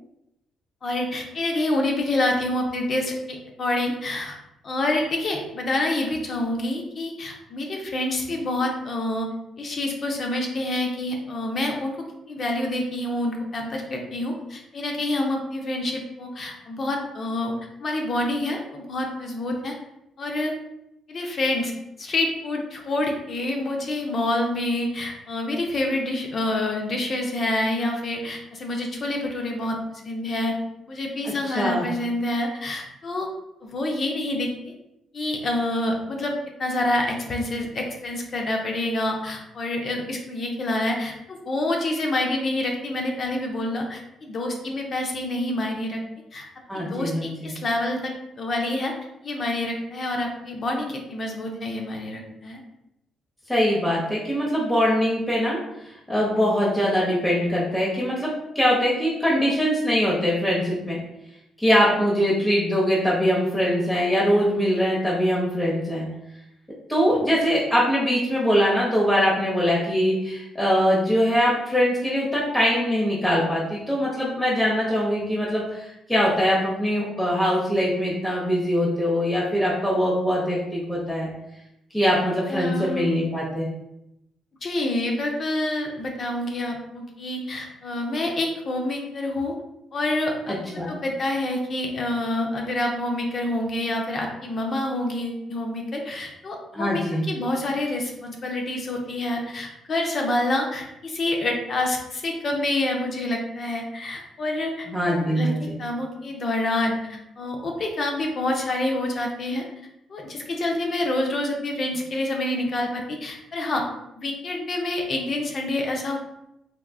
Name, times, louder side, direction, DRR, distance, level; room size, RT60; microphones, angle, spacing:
voice 1, 0.8-4.4 4.6-9.3 9.6-12.0 12.3-17.5 17.8-19.7 20.2-20.5 21.1-21.7 22.0-30.5 30.9-33.3 33.6-34.5 35.1-36.3 36.6-46.0 46.3-46.4 46.7-48.1 48.4-48.9 49.2-52.6 82.5-83.1 84.6-89.5 89.9-90.5 90.9-105.5 105.8-109.6 110.1-113.8 114.1-116.2, left 1 dB, 45° left, 1 dB, 0.6 m, -27 dB
voice 2, 31.2-31.8 46.7-47.5 53.5-55.6 56.1-61.0 61.6-66.1 66.9-81.3 81.9-83.7 90.8-90.9 96.7-97.2 104.9-105.7, equal, 15° left, -6 dB, 0.9 m, -22 dB
3.6 x 2.3 x 2.3 m, 0.85 s
cardioid pair, 90°, 0 cm